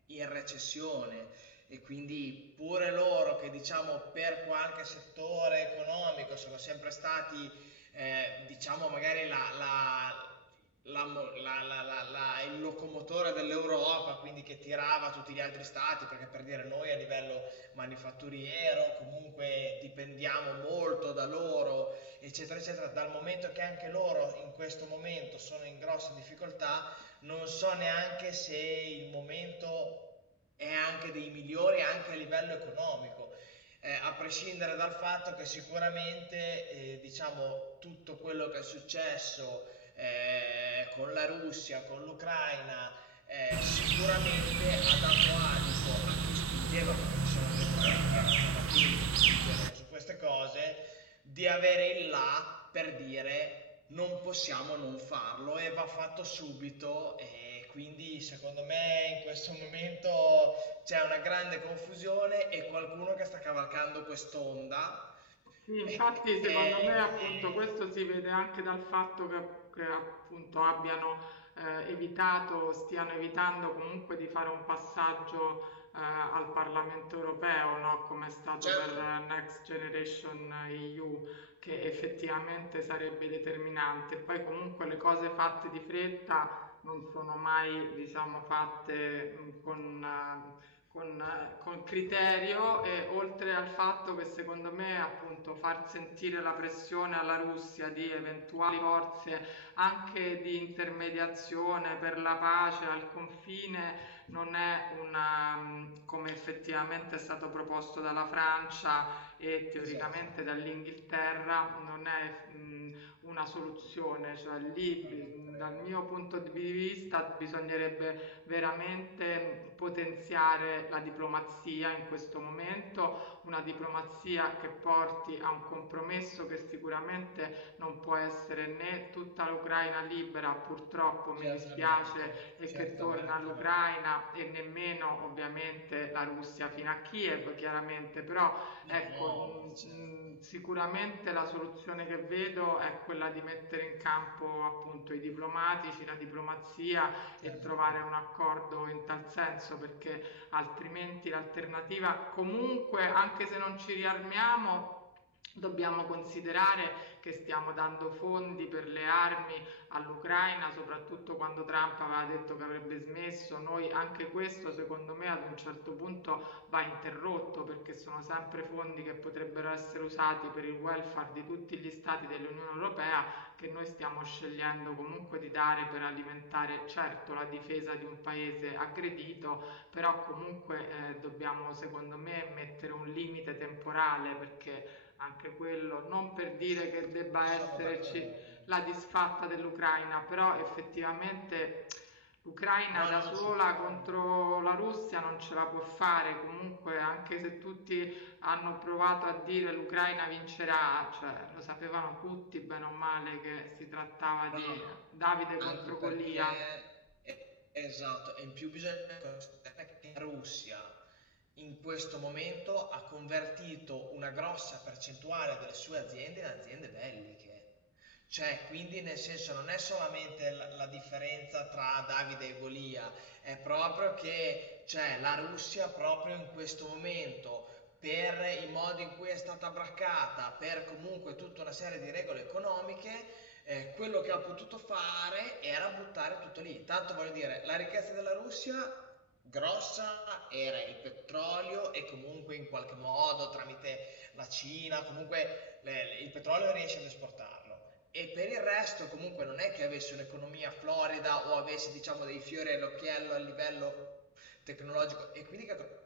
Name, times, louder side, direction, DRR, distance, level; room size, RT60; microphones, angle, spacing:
voice 1, 0.1-10.3 10.8-29.9 30.6-52.4 52.7-53.5 53.9-65.3 65.8-66.0 66.4-67.6 78.6-79.1 109.8-110.0 115.0-116.0 131.4-132.3 132.7-133.7 138.9-140.1 147.4-147.7 187.6-187.8 188.0-188.6 192.9-193.4 193.7-194.0 204.5-204.8 205.6-205.8 206.0-206.8 207.2-207.4 207.7-209.7 210.0-210.9 211.6-217.6 218.0-238.9 239.4-247.8 248.1-253.9 254.4-255.8, right 3 dB, 45° right, 4 dB, 3.8 m, -37 dB
sound 1, 43.5-49.7, right 6 dB, 85° right, 1.0 m, -30 dB
voice 2, 65.7-69.5 69.8-70.0 70.3-90.5 90.9-154.8 155.6-191.7 192.0-192.1 192.4-206.6, left 3 dB, 80° left, 5 dB, 3.6 m, -35 dB
29.5 x 22.0 x 7.0 m, 0.89 s
head